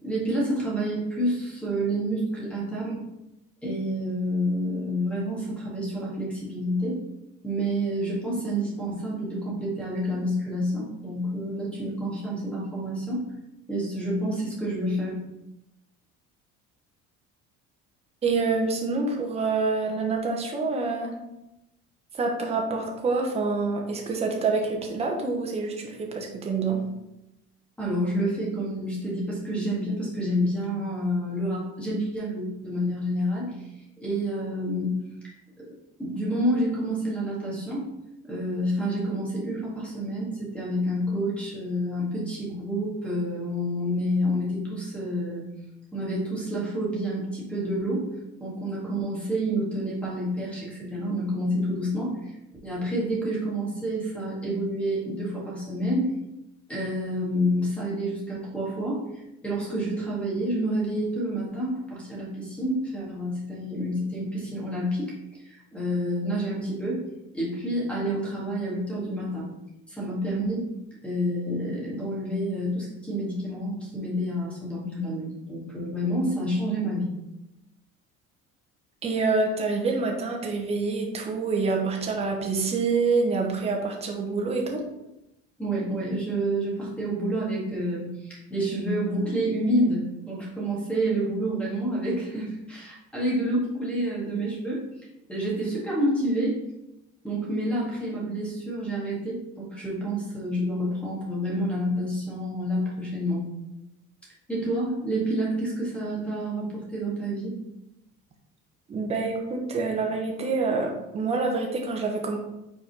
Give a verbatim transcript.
Les pilates, ça travaille plus, heu, les muscles internes et heu, vraiment ça travaille sur la flexibilité. Mais je pense c'est indispensable de compléter avec la musculation. Donc heu, là, tu me confirmes cette information et ce je pense c'est ce que je veux faire. Et heu, sinon pour, heu, la natation, heu, ça te rapporte quoi? Enfin, est-ce que ça t'aide avec le pilates ou c'est juste tu le fais parce que tu aimes bien? Alors je le fais comme je t'ai dit parce que j'aime bien, parce que j'aime bien, heu, le rap j'aime bien l'eau de manière générale et hem, du moment où j'ai commencé la natation, heu, enfin j'ai commencé une fois par semaine, c'était avec un coach, heu, un petit groupe, heu, on est on était tous, heu, on avait tous la phobie un petit peu de l'eau. Donc on a commencé, il nous tenait par les perches et cetera. On a commencé tout doucement et après dès que je commençais, ça a évolué deux fois par semaine. Hem, ça allait jusqu'à trois fois et lorsque je travaillais, je me réveillais tôt le matin pour partir à la piscine, faire, heu, c'était une c'était une piscine olympique, heu, nager un petit peu et puis aller au travail à huit heures du matin. Ça m'a permis, heu, d'enlever, heu, tout ce qui est médicaments qui m'aidaient à s'endormir la nuit. Donc heu, vraiment, ça a changé ma vie. Et heu, tu arrivais le matin à te réveiller et tout et à partir à la piscine et après à partir au boulot et tout? Ouais, ouais, je je partais au boulot avec, heu, les cheveux bouclés, humides. Donc je commençais le boulot vraiment avec avec de l'eau qui coulait, heu, de mes cheveux. J'étais super motivée, donc mais là, après ma blessure, j'ai arrêté. Donc je pense, heu, je dois reprendre vraiment la natation là prochainement. Et toi, les pilates, qu'est-ce que ça t'a rapporté dans ta vie? Bah, écoute, heu, la vérité, heu, moi, la vérité, quand je l'avais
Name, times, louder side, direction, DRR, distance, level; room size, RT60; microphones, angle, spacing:
voice 1, 0.0-3.0 3.6-7.0 7.4-13.2 13.7-15.2 27.8-33.6 34.0-35.0 36.0-37.9 38.2-45.5 45.9-48.1 48.4-52.3 52.6-56.1 56.7-59.0 59.4-65.1 65.5-67.1 67.3-69.5 69.9-70.7 71.0-77.1 85.6-94.9 95.3-96.6 97.2-103.4 104.5-107.6, equal, 5° left, -6 dB, 1.9 m, -28 dB
voice 2, 18.2-21.1 22.2-26.8 79.0-84.8 108.9-112.4, right 4 dB, 20° right, 1 dB, 1.0 m, -26 dB
5.6 x 4.2 x 4.7 m, 0.90 s
cardioid pair, 175°, 29 cm